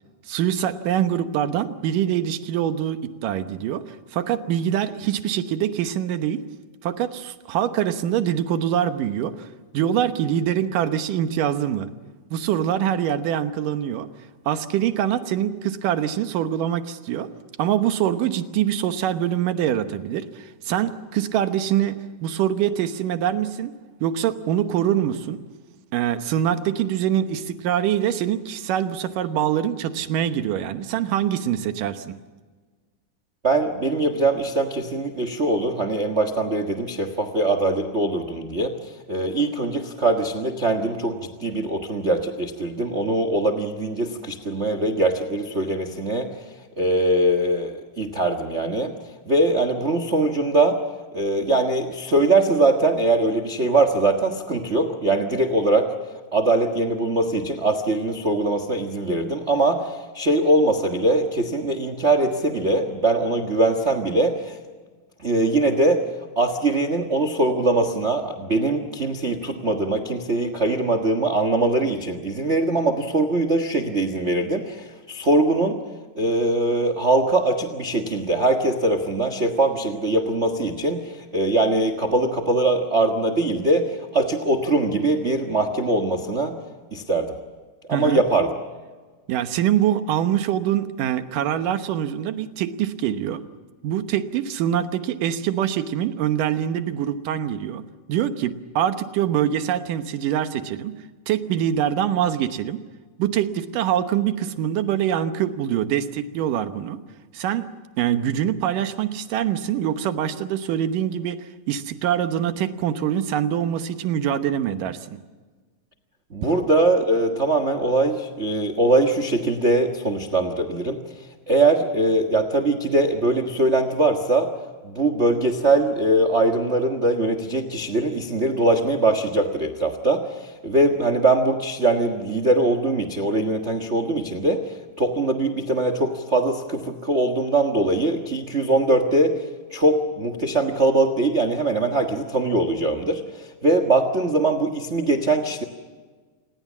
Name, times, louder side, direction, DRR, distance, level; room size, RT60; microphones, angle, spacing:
voice 1, 0.3-6.4 6.8-9.5 9.7-11.9 12.3-14.1 14.5-17.3 17.6-23.7 24.0-25.4 25.9-32.2 87.9-88.2 89.3-93.4 93.8-97.8 98.1-101.0 101.3-102.8 103.2-107.0 107.3-107.7 108.0-115.2, right 10 dB, 75° right, 10 dB, 2.7 m, -24 dB
voice 2, 33.4-46.3 46.8-48.9 49.3-50.8 51.1-55.9 56.3-64.6 65.2-66.0 66.4-75.8 76.2-86.5 86.9-87.3 87.9-88.5 116.3-121.0 121.5-124.5 124.8-139.3 139.7-145.6, right 2 dB, 50° right, 8 dB, 0.7 m, -22 dB
28.0 x 20.0 x 7.4 m, 1.4 s
omnidirectional pair, 3.8 m